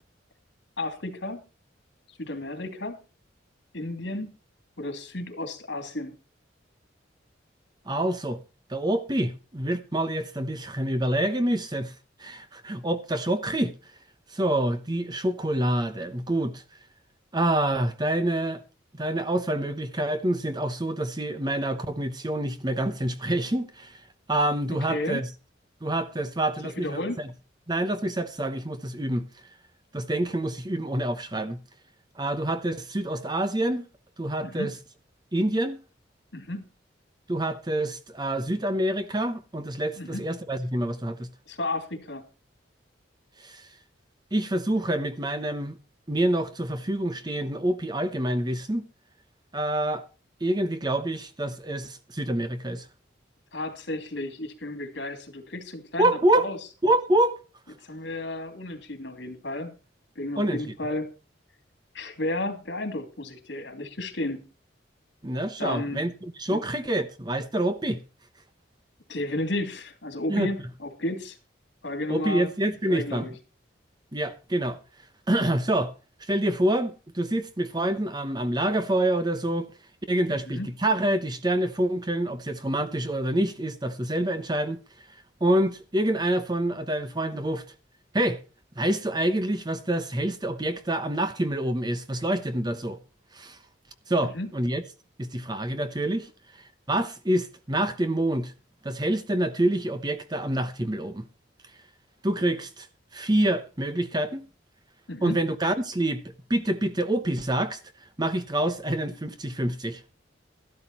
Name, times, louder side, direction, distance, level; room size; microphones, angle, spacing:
voice 1, 0.8-1.4 2.2-3.0 3.7-4.3 4.8-6.2 24.9-25.2 26.6-27.2 34.4-34.7 36.3-36.6 40.0-40.2 41.5-42.2 53.5-56.1 56.4-56.6 57.8-59.7 60.1-61.1 61.9-64.4 65.6-66.0 66.5-66.6 69.1-71.4 71.8-72.5 72.8-73.3 80.3-80.7 94.3-94.5 105.1-105.4, left 1 dB, 65° left, 2.9 m, -32 dB
voice 2, 7.9-8.4 8.7-11.9 12.2-13.7 14.3-16.6 17.3-18.6 18.9-24.0 24.3-25.3 25.8-27.1 27.7-29.2 29.9-31.6 32.2-33.9 34.2-34.8 35.3-35.8 37.3-41.3 43.4-43.7 44.3-45.7 46.1-48.8 49.5-50.0 50.4-52.8 56.0-56.5 56.8-57.4 60.4-60.6 65.2-68.0 70.3-70.5 72.1-73.3 74.1-74.8 75.3-75.9 76.3-79.7 80.1-84.8 85.4-87.6 88.1-88.4 88.8-93.0 93.3-93.6 94.1-94.8 95.2-96.3 96.9-98.5 98.8-101.2 102.2-102.9 103.1-104.5 105.2-106.2 106.5-107.8 108.2-110.0, right 1 dB, 20° right, 0.9 m, -27 dB
13.0 x 12.5 x 4.3 m
head